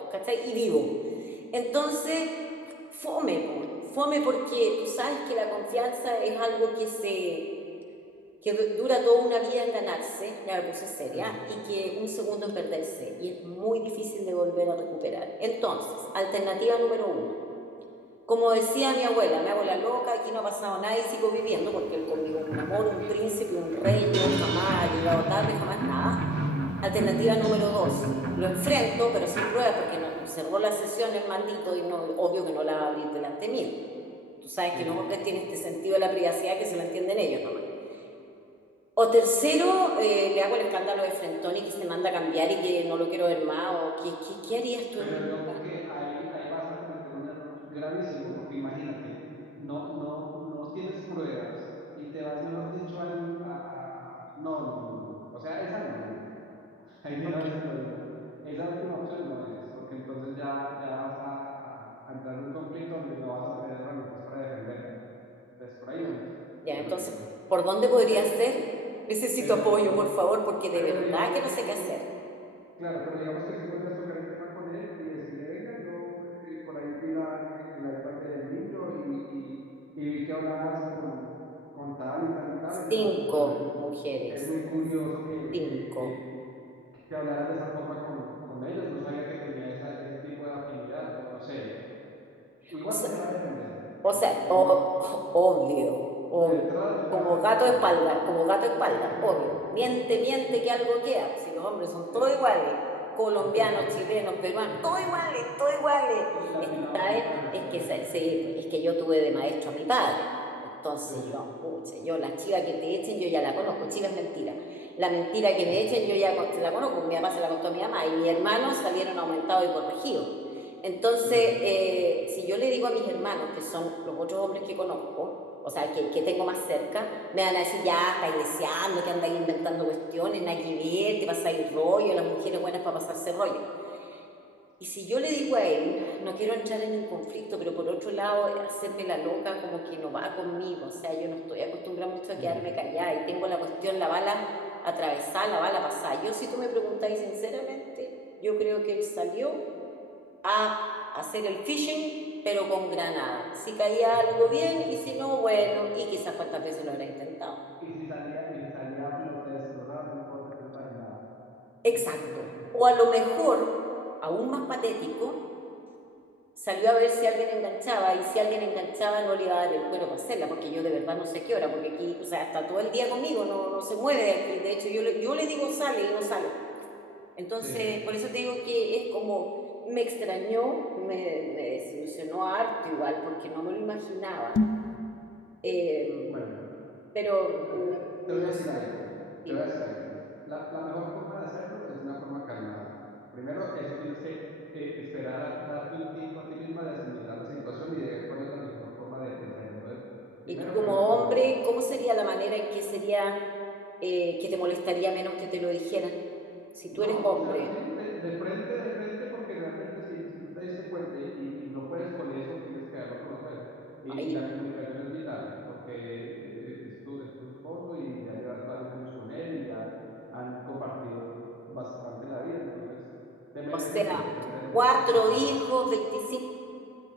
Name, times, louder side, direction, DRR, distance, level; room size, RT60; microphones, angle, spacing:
voice 1, 0.1-0.9 1.5-2.3 3.0-3.7 3.9-7.4 8.4-15.8 16.1-17.3 18.3-26.2 26.8-28.0 28.4-33.7 34.4-37.6 39.0-45.2 66.0-66.2 66.6-67.1 67.5-68.5 69.1-71.3 71.7-72.0 82.9-84.3 85.5-86.1 94.0-96.0 96.3-96.6 97.1-102.7 103.2-106.3 106.9-107.2 107.5-107.6 107.9-110.3 110.8-114.5 115.0-120.3 120.8-125.3 125.6-133.6 134.8-144.4 144.8-148.1 148.4-149.6 150.4-150.8 151.1-152.1 152.4-157.6 161.8-162.5 162.7-163.7 164.2-165.4 166.7-176.5 177.4-179.5 179.9-184.6 185.6-186.3 187.1-188.5 189.4-189.6 200.5-203.4 204.0-206.2 206.9-207.7 214.2-214.3 223.7-224.2 224.7-226.4, right 1 dB, 10° right, 3 dB, 0.5 m, -27 dB
sound 1, 21.7-21.8 22.1-30.2, right 2 dB, 55° right, 0.5 m, -30 dB
voice 2, 45.0-49.1 49.6-51.5 51.9-56.1 56.8-58.0 58.4-64.8 65.6-66.1 66.6-67.2 68.1-68.2 69.4-70.0 70.7-71.9 72.8-79.5 80.0-81.3 81.7-83.7 84.3-86.2 87.1-91.7 92.7-93.8 94.1-94.8 96.3-97.9 98.9-99.0 99.8-99.9 102.1-102.2 103.4-103.5 104.7-104.9 106.3-108.0 111.1-111.4 121.2-121.5 142.4-142.6 157.8-161.1 162.4-162.6 177.6-177.9 186.3-186.6 187.8-188.0 188.3-189.0 189.5-190.2 190.5-192.9 193.3-194.3 194.7-200.0 200.5-201.3 206.9-213.6 214.0-219.9 220.3-221.2 221.7-223.0 223.5-224.8 225.1-225.5, equal, 90° right, -8 dB, 1.5 m, -36 dB
sound 2, 184.4-185.0, left 2 dB, 65° left, 0.4 m, -27 dB
9.4 x 8.9 x 3.3 m, 2.7 s
head